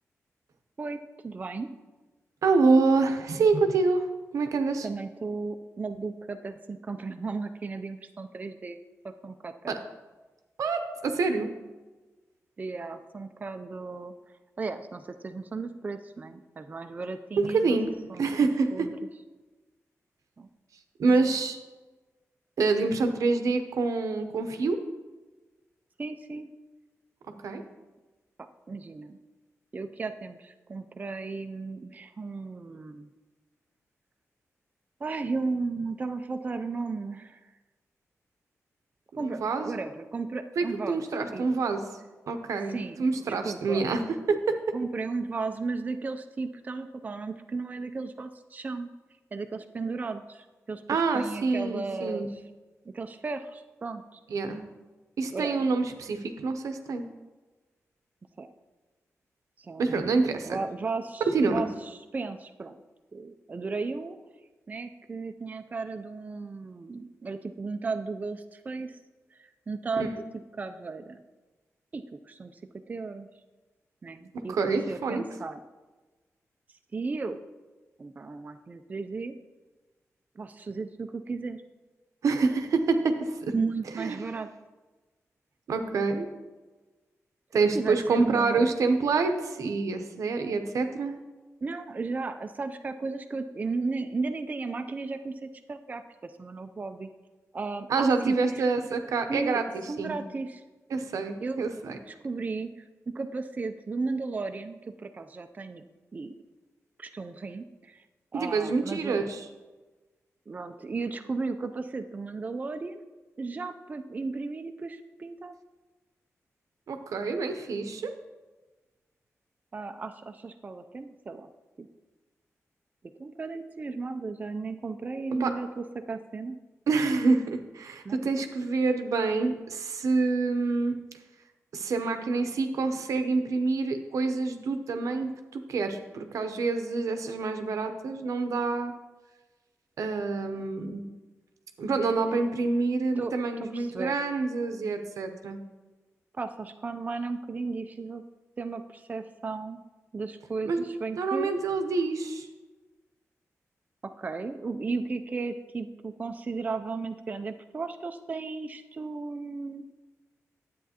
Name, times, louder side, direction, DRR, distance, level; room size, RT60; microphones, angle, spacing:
voice 1, 0.8-1.7 4.8-8.8 9.0-9.7 12.6-14.1 14.6-17.8 18.1-18.9 20.4-20.5 26.0-26.5 28.4-29.2 29.7-33.1 35.0-37.5 39.2-41.0 41.3-41.5 42.7-43.1 43.4-43.8 44.7-48.9 49.3-52.4 52.9-54.2 55.3-55.7 58.4-58.5 59.6-62.8 63.1-64.2 64.7-69.0 69.3-70.1 70.6-71.2 71.9-72.6 72.9-73.3 74.0-75.6 76.9-77.4 78.0-79.3 80.4-81.6 83.5-84.5 87.5-88.7 91.6-97.1 97.5-98.6 99.3-99.6 99.9-100.6 101.4-101.6 102.1-105.8 106.1-106.3 107.0-108.0 108.3-109.2 110.5-113.0 113.4-115.6 119.7-121.5 121.8-121.9 123.2-126.6 128.0-128.2 143.2-144.2 146.3-148.2 148.6-149.8 150.1-151.5 154.0-159.8, right 4 dB, 30° right, 7 dB, 0.4 m, -35 dB
voice 2, 2.4-4.1 4.3-4.9 9.7-9.8 10.6-11.5 17.4-18.7 21.0-21.6 22.6-24.8 27.4-27.6 39.2-39.7 40.6-41.8 42.3-44.0 44.3-44.6 50.9-52.3 54.3-54.6 55.2-57.0 59.8-60.6 61.3-61.7 74.3-75.2 82.2-83.5 84.0-84.2 85.7-86.3 87.5-91.1 97.9-99.6 100.0-100.2 100.9-102.0 108.3-109.4 116.9-118.1 125.4-125.5 126.9-131.0 131.7-138.9 140.0-141.1 141.8-145.6 150.7-150.8 151.2-152.5, right 4 dB, 85° right, 7 dB, 0.7 m, -27 dB
10.0 x 8.2 x 2.8 m, 1.2 s
wide cardioid pair, 120°, 5 cm